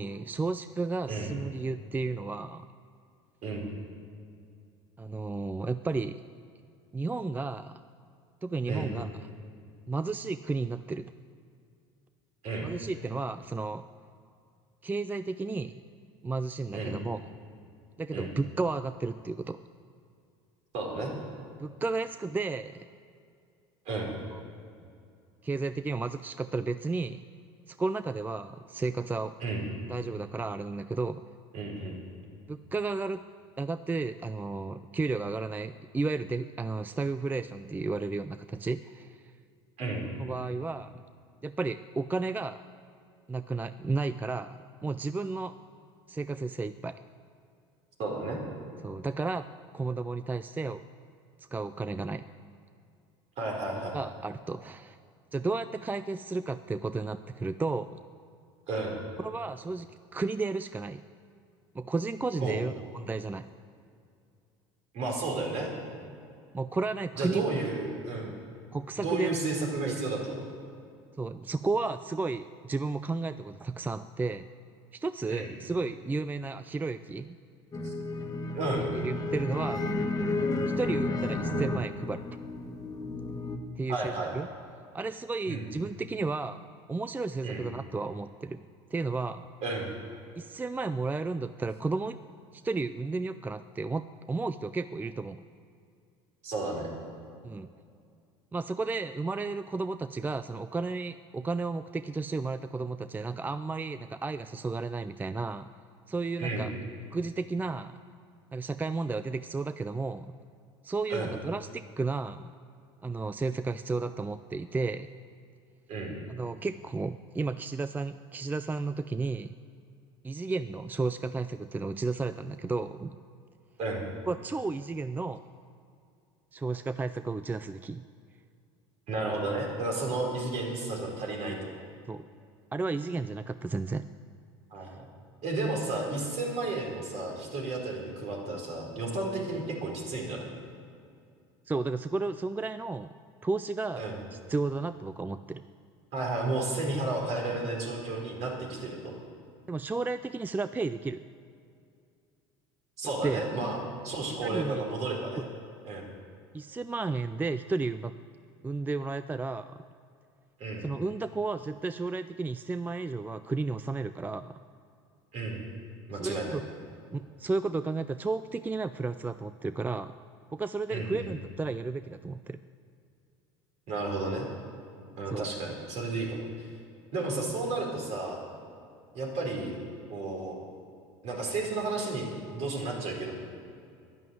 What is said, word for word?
え、少子化が進む理由っていうのは、うん。あの、やっぱり日本が、特に日本がうん。貧しい国になってると。うん。貧しいってのは、その、経済的に貧しいんだけどうん。も、だけど物うん。価は上がってるっていうこと。そうね。物価が安くて、うん。経済的にも貧しかったら別に、そこの中では生活はうん。大丈夫だからあれなんだけど、うん。うん。物価が上がる、上がって、あの、給料が上がらない、いわゆるデあの、スタグフレーションって言われるような形うん。の場合は、やっぱりお金がなくな、ないから、もう自分の生活で精一杯。そうだね。そう。だから、子供に対して使うお金がない。はいはいがあはると。じゃあどうやって解決するかっていうことになってくると、いはい。これは正直国でやるしかない。もう個人個人うん。でやるような問お題じゃない。う。まあそうだよね。もうこれはね、じゃあどう国、いう、うん。国どういう策でやるしかない。政策が必要だと。そう、そこはすごい自分も考えたことたくさんあって、一つすごい有名なひろゆきうん。が言ってるのは、一人産んだらせんまん円配るっていうはい政策。はあれすごい。うい自分的ん。には面白い政策だなとは思ってる。っていうのは、うん。せんまん円もらえるんだったら子供一人産んでみようかなって思思う人は結構いると思う。そうだね。うん。まあそこで生まれる子供たちが、そのお金に、お金を目的として生まれた子供たちはなんかあんまりなんか愛が注がれないみたいな、そういううなんかん。育児的な、なんか社会問題は出てきそうだけども、そういううなんかドラスティん。ックな、あの、政策が必要だと思っていて、うん。あの、結構今岸田さん、岸田さんの時に異次元の少子化対策っていうのを打ち出されたんだけど、うん。ここは超異次元の少子化対策を打ち出すべき。なるほどね。だからその異次元にさが足りないと。そう。あれは異次元じゃなかった、全然。はいはい。え、でもさ、せんまん円をさ、一人当たりに配ったらさ、予算的に結構きついんだね。そう、だからそこで、そんぐらいの投資がうん。必要だなって僕は思ってる。はいはい。もう背に腹は変えられない状況になってきてると。でも将来的にそれはペイできる。そうだね。で、まあ、少子高齢化が一人、戻ればね。そうせんまん円で一人産産んでもらえたら、うん。うその産んん。だ子は絶対将来的にせんまん円以上は国に納めるから、うん。間そういうこと、違いない。んそういうことを考えたら長期的にはプラスだと思ってるから、僕はそれうん。うで増えるんだったらやるべきだと思ってる。ん。なるほどね。うん、確かそう。に。それでいいかも。でもさ、そうなるとさ、やっぱり、こう、なんか政府の話にどうしてもなっちゃうけど、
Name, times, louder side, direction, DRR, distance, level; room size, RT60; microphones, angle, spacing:
voice 1, 0.0-2.7 5.0-6.2 6.9-7.8 8.4-9.1 9.9-11.1 12.6-13.9 14.8-15.8 16.2-17.2 18.0-19.6 21.6-22.9 24.3-24.4 25.4-27.2 27.7-29.4 29.9-31.2 32.5-33.2 33.6-39.2 40.2-40.9 41.4-42.7 43.3-45.5 46.1-47.0 48.8-49.4 49.7-50.8 51.4-52.2 53.9-55.0 55.3-58.0 59.2-61.0 61.7-63.5 66.5-67.4 68.2-68.3 68.7-69.4 69.8-70.0 71.2-74.5 74.9-77.4 78.9-79.8 80.7-82.2 83.8-84.5 84.9-86.6 86.9-88.6 88.9-89.5 90.4-92.2 92.5-95.4 97.4-97.7 98.5-105.7 106.1-106.7 107.1-108.0 108.5-110.3 110.8-112.5 113.0-115.1 116.3-119.5 120.2-123.2 124.3-125.4 126.5-128.0 132.1-132.3 132.7-134.1 141.7-143.1 143.4-144.0 144.3-145.6 149.7-151.2 153.2-153.4 154.4-154.8 155.4-155.5 156.5-158.1 158.6-159.8 160.8-164.6 166.1-166.6 167.1-170.1 170.5-172.6 175.3-175.4, right 3 dB, 15° right, 12 dB, 0.4 m, -33 dB
voice 2, 20.7-21.1 23.8-24.1 29.4-29.6 31.5-32.0 39.8-40.1 48.0-48.4 53.4-54.0 58.7-59.0 62.4-62.6 64.9-65.7 67.1-68.4 69.0-70.4 75.3-75.5 77.8-77.9 78.5-78.9 83.9-84.4 85.4-85.7 87.4-87.7 89.6-89.9 96.4-96.9 106.4-106.7 111.1-111.3 115.9-116.1 123.8-124.0 129.1-131.7 134.7-135.0 135.4-140.5 144.0-144.2 146.1-149.2 153.0-155.4 155.8-156.1 160.6-160.8 165.3-165.6 166.1-166.6 170.9-171.3 173.9-174.5 175.2-176.7 177.1-178.4 179.1-179.7 180.1-180.6 181.2-183.3, right 2 dB, 55° right, 0 dB, 4.6 m, -32 dB
sound 1, 77.7-83.6, left 2 dB, 25° left, 1.5 m, -32 dB
11.5 x 10.5 x 9.4 m, 2.4 s
hypercardioid pair, 85°, 13 cm